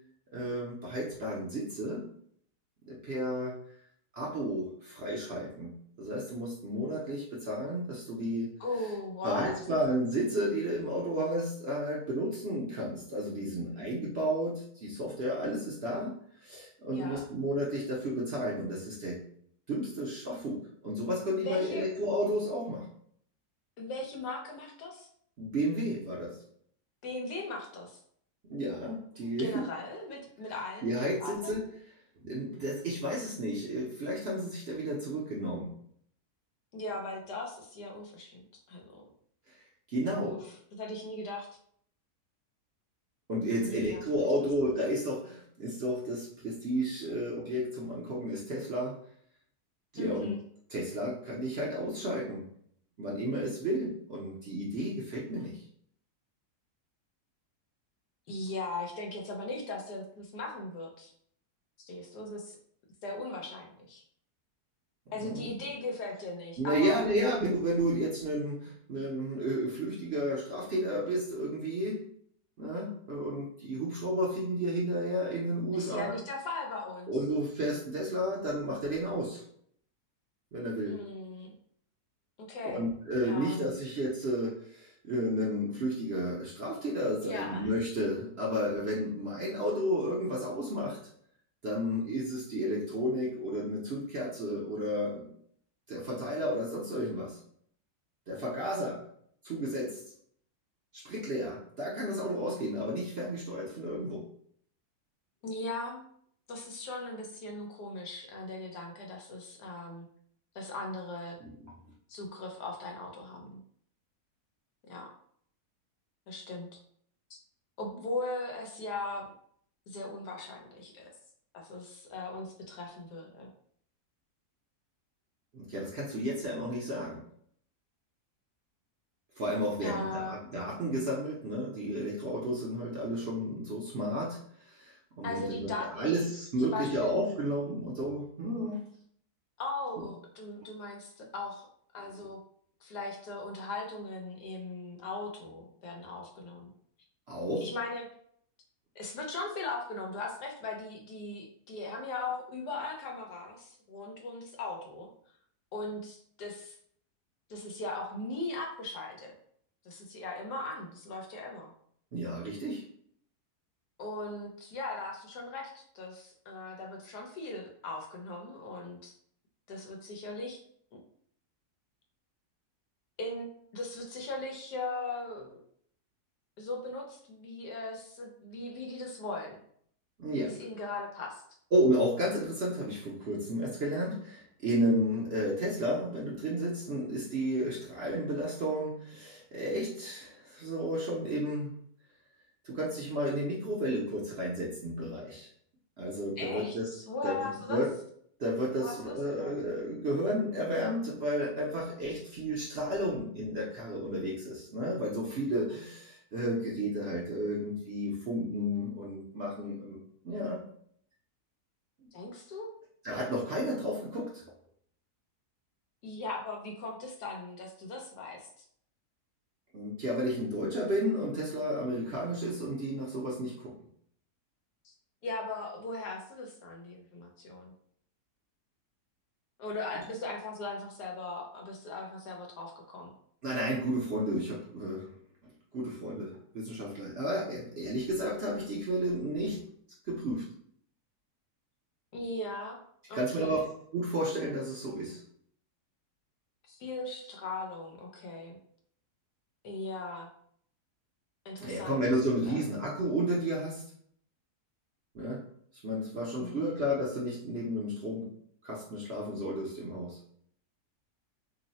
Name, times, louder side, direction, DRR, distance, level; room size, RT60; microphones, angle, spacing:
voice 1, 0.3-2.0 2.9-3.6 4.1-5.7 6.0-8.5 9.2-16.1 16.4-19.2 19.7-22.8 25.4-26.4 28.4-29.6 30.8-31.6 32.2-35.7 39.5-39.6 39.9-40.4 43.3-48.9 49.9-50.3 50.7-52.4 53.0-55.6 65.2-65.5 66.6-72.0 72.6-76.2 77.1-79.4 80.5-81.0 82.7-91.0 91.6-95.2 95.9-97.4 98.3-99.0 99.4-100.0 100.9-104.2 111.4-111.5 125.5-127.2 129.4-134.4 134.6-134.9 135.2-138.8 140.0-140.1 147.3-147.6 162.1-162.8 180.2-180.5 181.7-191.7 192.6-195.5 196.0-196.9 197.2-197.9 198.4-210.0 210.2-210.6 213.0-214.4 219.7-223.7 230.0-230.1 233.4-235.1 235.7-239.6 240.1-240.5 243.1-243.7 243.9-245.2 251.6-253.8 255.1-255.4 255.8-258.3 258.6-260.2, equal, 60° right, -4 dB, 0.7 m, -32 dB
voice 2, 8.6-9.6 13.8-13.9 16.9-17.2 21.4-21.9 23.8-25.1 27.0-28.0 29.2-31.7 36.7-39.0 40.2-40.4 40.7-41.5 43.5-44.5 50.0-50.4 58.3-61.1 61.8-62.6 63.0-64.0 65.1-67.0 75.7-77.1 80.9-81.5 82.4-82.9 83.3-83.8 87.2-87.7 105.4-106.0 106.5-110.1 110.5-111.4 112.1-113.6 114.9-115.1 116.3-116.7 117.3-117.4 117.8-119.2 119.9-121.1 121.5-123.5 129.8-130.4 135.2-136.2 136.6-137.1 139.6-141.7 141.9-142.4 142.8-146.7 147.6-148.0 148.9-155.1 155.7-156.8 157.5-159.3 159.8-161.7 164.0-169.2 169.7-170.6 170.9-171.0 173.2-175.6 176.6-179.6 180.3-181.4 196.4-197.8 198.7-199.5 212.1-212.7 216.0-218.6 224.8-224.9 225.2-227.7 229.6-233.1 242.1-242.8 243.1-243.6 246.7-248.6 249.6-250.3 251.4-252.0 252.5-252.6 256.3-256.8, left 2 dB, 85° left, 1 dB, 1.3 m, -39 dB
3.0 x 2.0 x 4.0 m, 0.63 s
omnidirectional pair, 1.7 m